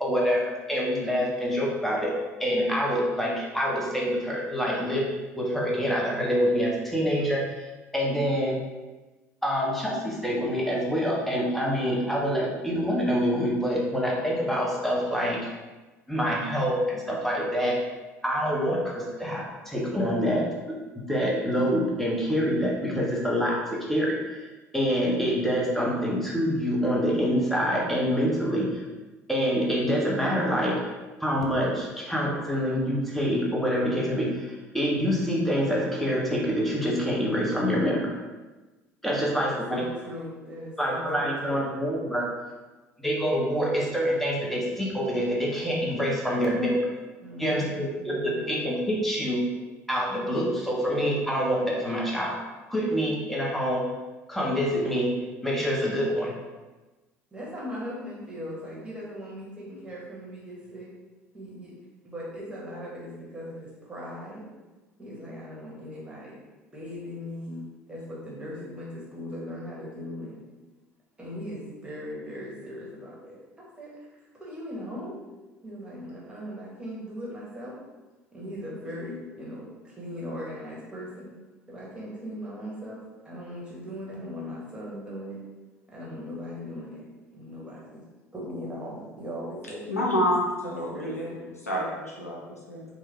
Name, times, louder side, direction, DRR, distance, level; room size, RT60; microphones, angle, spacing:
voice 1, 0.0-2.1 2.4-5.1 5.3-7.7 7.9-8.6 9.4-15.4 16.1-17.8 18.2-20.5 21.1-24.5 24.7-28.8 29.3-30.8 31.2-38.1 39.0-39.8 40.8-42.3 43.0-46.9 47.4-49.4 49.9-52.4 52.7-53.8 54.3-55.1 55.4-56.3, equal, 5° left, -4 dB, 0.9 m, -26 dB
voice 2, 39.1-41.7 47.2-48.7 57.3-60.9 61.3-61.8 62.0-64.5 65.0-66.4 66.7-70.4 71.2-74.1 74.4-75.2 75.6-77.8 78.3-81.3 81.7-85.4 85.9-87.0 87.3-88.0 88.3-90.0 90.7-91.5, equal, 10° right, -5 dB, 1.2 m, -39 dB
voice 3, 89.9-91.3 91.6-92.8, left 1 dB, 90° left, -3 dB, 0.5 m, -28 dB
3.2 x 2.1 x 3.2 m, 1.2 s
figure-of-eight pair, 60°, 8 cm